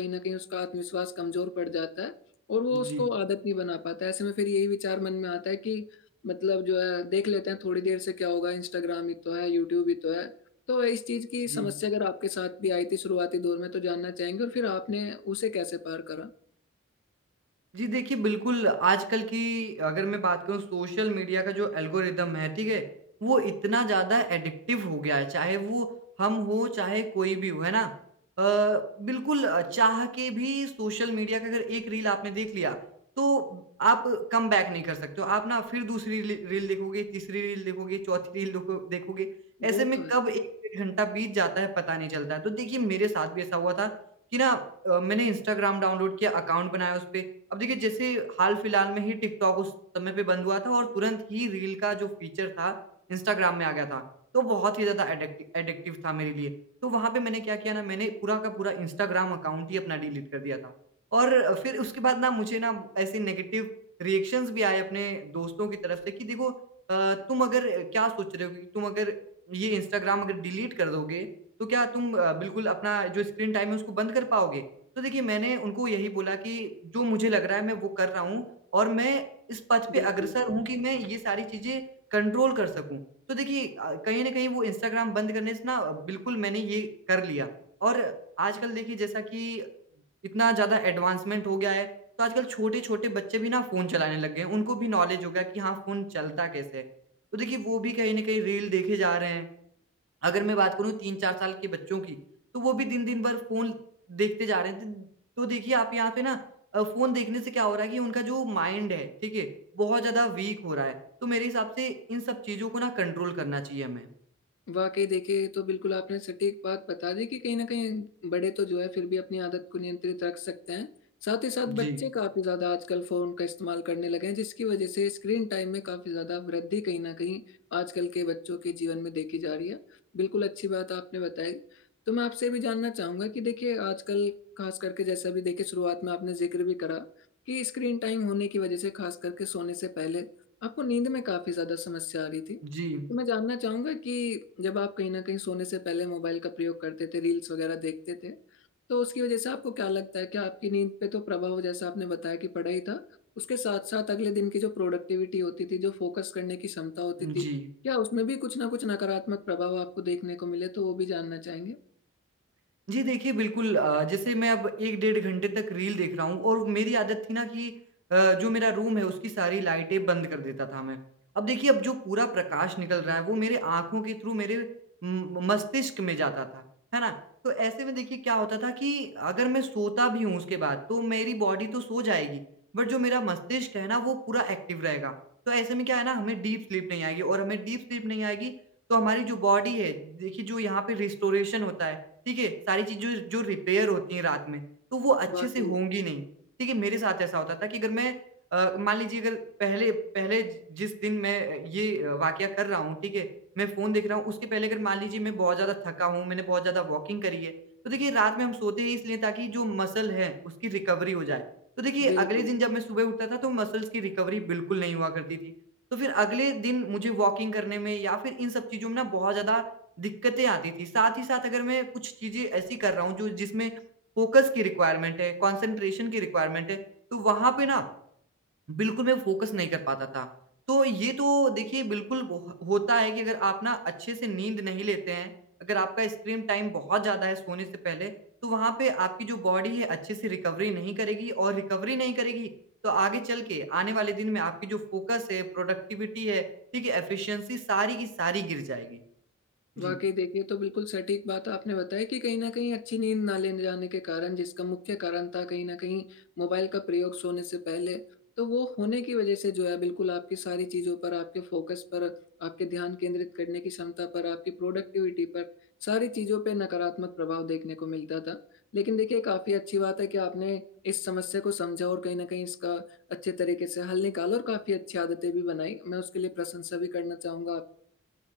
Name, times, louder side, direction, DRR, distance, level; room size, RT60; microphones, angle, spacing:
voice 1, 0.0-2.1 2.5-5.8 6.2-10.3 10.7-16.3 39.6-40.1 80.0-80.3 114.7-120.9 121.2-127.4 127.7-129.8 130.1-131.6 132.1-137.1 137.5-140.3 140.6-142.6 143.1-148.4 148.9-153.0 153.4-157.5 157.8-161.8 195.3-195.8 212.0-212.5 249.8-256.1 256.4-258.0 258.4-265.5 265.8-268.4 268.7-277.7, left 5 dB, 70° left, 15 dB, 0.4 m, -30 dB
voice 2, 2.7-3.0 11.5-11.7 17.7-22.8 23.2-25.9 26.2-27.9 28.4-32.8 33.2-39.3 39.6-40.5 40.7-43.9 44.3-47.2 47.5-52.8 53.1-54.0 54.3-56.5 56.8-60.7 61.1-63.7 64.0-66.5 66.9-69.2 69.5-71.3 71.6-74.6 75.0-78.4 78.7-79.2 79.5-81.8 82.1-83.0 83.3-87.5 87.8-89.7 90.3-91.9 92.2-96.8 97.3-99.5 100.2-102.2 102.5-103.8 104.1-105.1 105.4-106.4 106.7-109.5 109.7-110.9 111.2-114.1 121.8-122.0 142.6-143.0 157.2-157.7 162.9-167.7 168.1-171.0 171.4-174.7 175.0-176.6 176.9-177.1 177.4-182.4 182.7-185.1 185.5-188.5 188.9-192.0 192.3-194.6 194.9-196.2 196.6-198.1 198.5-203.3 203.6-207.5 207.8-211.4 211.8-215.5 215.9-219.7 220.0-223.7 224.2-226.8 227.1-227.9 228.7-230.3 230.7-235.3 235.6-238.1 238.4-242.5 242.8-246.5 246.7-249.0 249.8-250.0, right 3 dB, 70° right, 9 dB, 0.7 m, -28 dB
5.6 x 4.9 x 5.7 m, 0.66 s
head